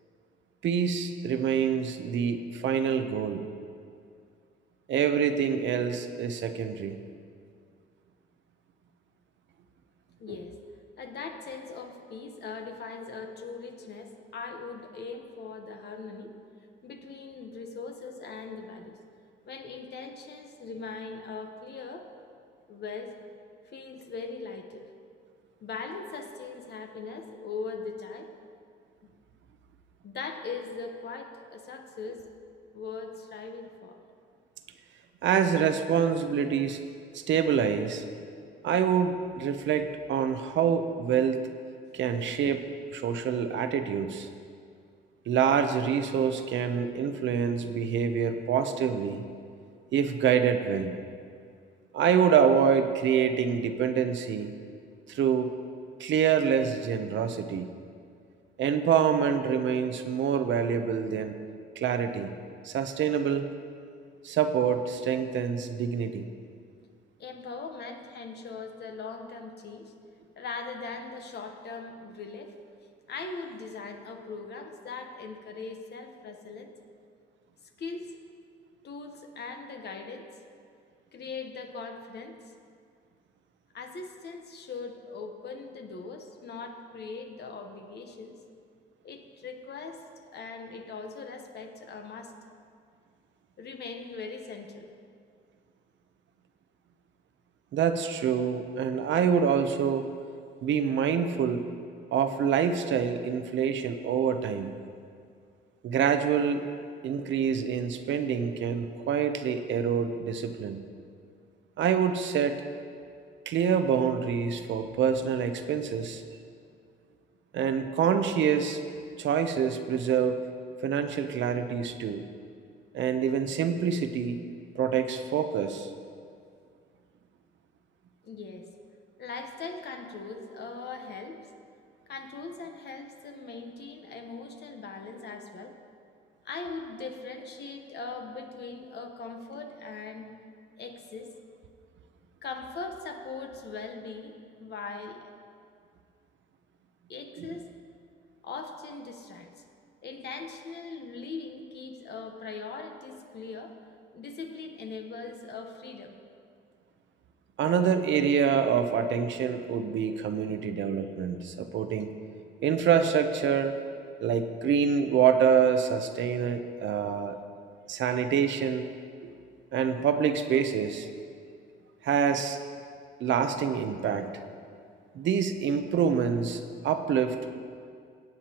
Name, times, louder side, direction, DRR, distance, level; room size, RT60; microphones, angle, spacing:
voice 1, 0.6-3.5 4.9-7.0 10.3-10.4 35.2-36.8 37.1-38.0 38.6-41.4 41.9-42.6 42.9-44.3 45.3-49.2 49.9-50.9 51.9-54.5 55.1-55.5 56.0-57.7 58.6-61.4 61.8-62.3 62.6-63.5 64.2-66.3 97.7-100.1 100.6-101.6 102.1-104.7 105.8-106.6 107.0-110.8 111.8-112.6 113.5-116.2 117.5-118.8 119.2-120.4 120.8-122.2 122.9-124.4 124.7-125.9 147.4-147.6 157.6-162.2 162.6-163.7 164.2-167.4 167.9-168.9 169.2-169.3 169.7-171.1 172.0-172.6 173.2-174.3 175.1-177.6, right 7 dB, 70° right, 8 dB, 0.7 m, -26 dB
voice 2, 10.2-10.5 11.0-16.3 16.8-19.0 19.5-22.1 22.7-23.1 23.7-24.9 25.6-28.3 30.0-32.3 32.7-34.0 67.2-69.9 70.4-72.5 73.1-76.7 77.8-78.2 78.8-80.3 81.1-82.4 83.7-88.4 89.0-92.6 93.6-94.9 110.5-110.6 128.2-128.7 129.2-131.4 132.1-135.7 136.4-140.3 140.8-141.3 142.4-144.3 144.6-145.3 147.1-147.7 148.4-149.6 150.0-153.8 154.1-156.2, left 4 dB, 55° left, 5 dB, 1.1 m, -40 dB
16.5 x 8.5 x 2.9 m, 2.2 s
cardioid pair, 90°, 20 cm